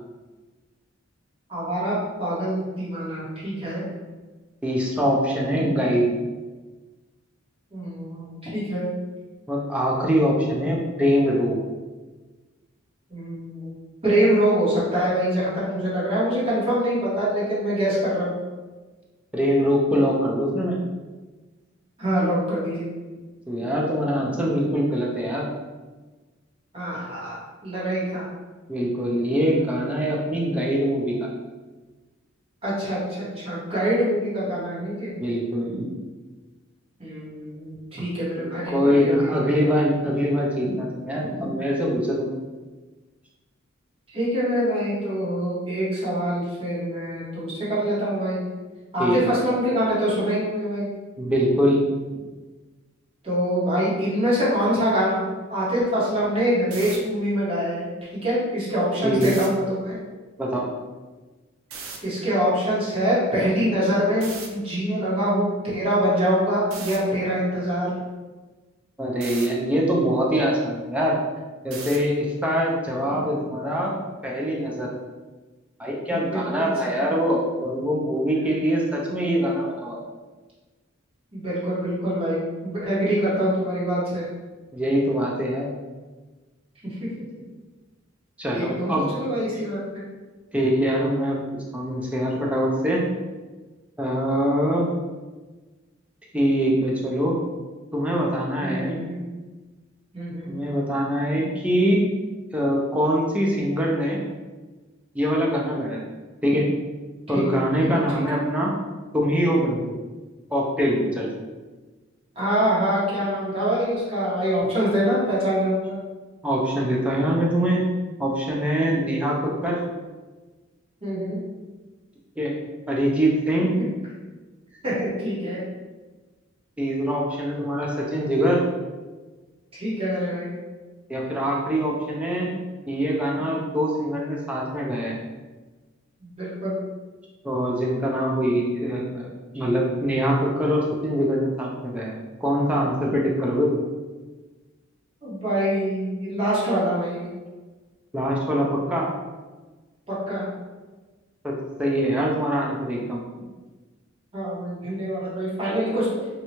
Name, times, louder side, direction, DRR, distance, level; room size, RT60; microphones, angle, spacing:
voice 1, 1.5-3.8 7.7-8.9 13.1-13.8 14.0-18.3 22.0-22.9 26.7-28.3 32.6-35.1 37.0-39.7 44.1-48.4 48.9-50.9 53.2-57.9 58.2-60.0 62.0-67.9 76.1-76.7 77.0-77.1 81.3-84.3 86.8-87.0 88.5-90.0 98.6-99.3 100.1-100.5 107.3-107.4 107.8-108.2 112.4-116.0 121.0-121.4 124.8-125.6 129.7-130.5 136.2-136.8 145.2-147.3 150.1-150.4 154.3-156.1, equal, 30° right, -8 dB, 1.0 m, -25 dB
voice 2, 4.6-6.1 9.5-11.6 19.3-20.8 23.5-25.5 28.7-31.3 35.2-35.9 38.7-42.3 49.0-49.2 51.2-51.8 59.0-59.3 60.4-60.7 69.0-71.2 71.6-73.9 74.2-74.9 75.8-80.0 84.7-85.7 88.4-89.1 90.5-93.0 94.0-94.9 96.3-97.4 97.9-99.0 100.5-102.1 102.5-104.2 105.1-106.0 106.4-106.7 107.3-108.7 109.1-109.9 110.5-111.3 116.4-117.8 118.2-119.8 122.4-122.5 122.9-123.7 126.8-128.6 131.1-132.5 132.9-135.2 137.4-139.3 139.5-142.1 142.4-143.8 148.1-149.1 151.4-153.2, equal, 5° right, -3 dB, 0.4 m, -23 dB
sound 1, 56.7-57.0 59.1-59.5 61.7-62.0 64.2-64.5 66.7-67.0 69.2-69.5 71.7-72.1, right 5 dB, 80° right, 0.4 m, -36 dB
2.7 x 2.2 x 2.9 m, 1.3 s
head